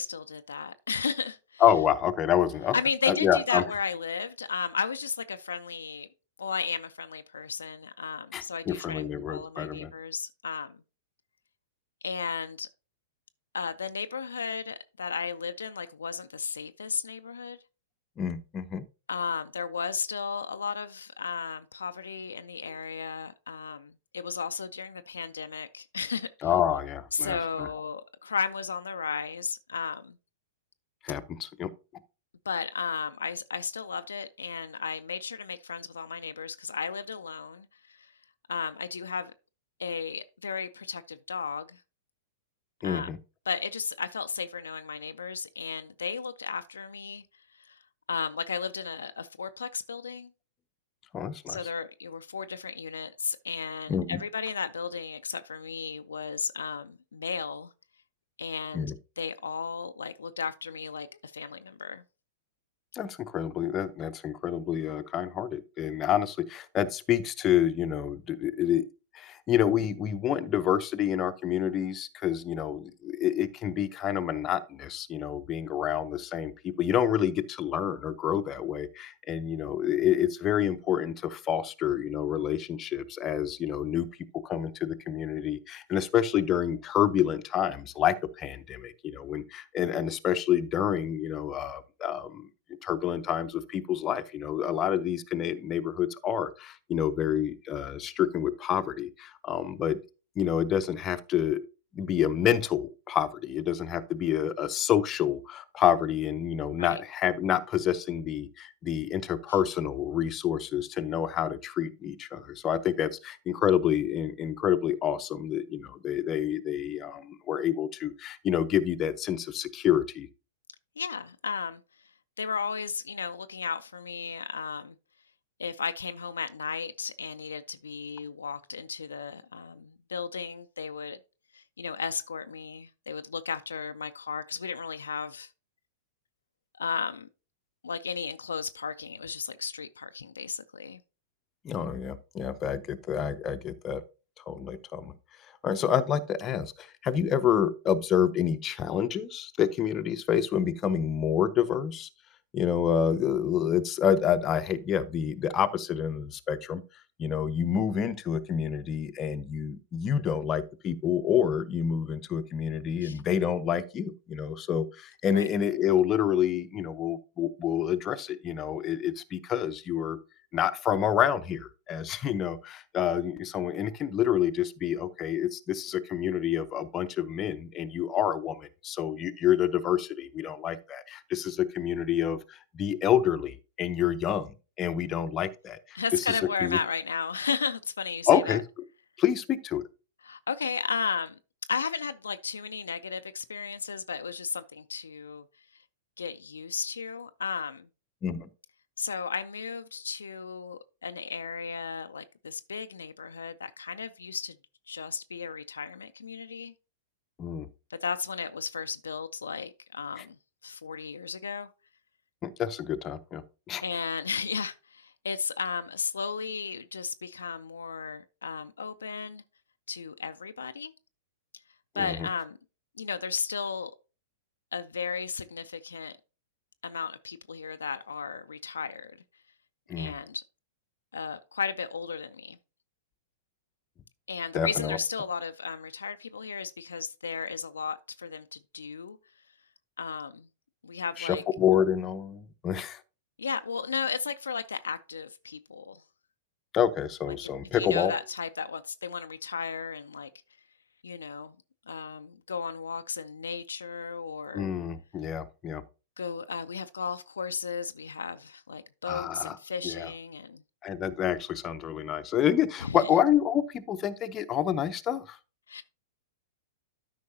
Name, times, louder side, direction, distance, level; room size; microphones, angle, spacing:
voice 1, 0.0-1.6 2.7-6.1 6.4-10.8 12.0-12.7 13.5-17.6 19.1-26.5 27.1-30.2 32.5-38.1 38.5-39.3 39.8-41.8 42.8-43.1 43.5-47.2 47.6-47.8 48.1-50.3 51.5-57.7 58.4-58.9 59.2-62.0 106.8-107.0 109.5-109.6 121.0-121.8 122.4-124.9 125.6-131.2 131.5-135.5 136.8-137.3 137.8-141.0 163.0-163.2 165.3-165.5 185.9-188.6 190.2-191.4 191.7-195.4 196.2-197.9 199.0-204.6 204.9-206.7 207.9-210.4 210.6-211.7 213.8-219.4 219.9-220.9 221.9-222.6 223.0-223.9 224.7-226.2 226.8-229.2 230.0-230.4 231.1-232.6 234.3-239.2 240.0-240.5 240.8-241.4 243.4-246.0 247.4-250.3 251.0-251.6 251.9-254.7 256.2-260.6 262.8-263.1 265.7-265.8, left 6 dB, 70° left, 0.4 m, -34 dB
voice 2, 1.6-2.7 3.1-3.6 8.3-9.9 18.2-18.8 26.4-27.7 31.0-31.7 42.8-43.2 51.1-51.6 53.9-54.2 58.7-58.9 62.9-68.9 69.1-84.1 84.4-92.5 92.8-100.0 100.4-101.6 101.9-120.3 141.6-144.0 144.4-145.1 145.6-152.1 152.5-156.8 157.2-170.2 170.5-185.8 186.6-186.8 188.3-188.6 189.2-189.8 198.2-198.5 207.4-207.7 212.4-213.4 213.7-213.8 222.0-222.3 229.9-230.1 234.5-235.0 241.2-243.0 246.7-248.1 254.5-255.8 259.1-259.6 259.8-260.1 260.8-265.4, left 9 dB, 25° left, 0.6 m, -28 dB
12.5 x 5.2 x 2.7 m
figure-of-eight pair, 105°, 0 cm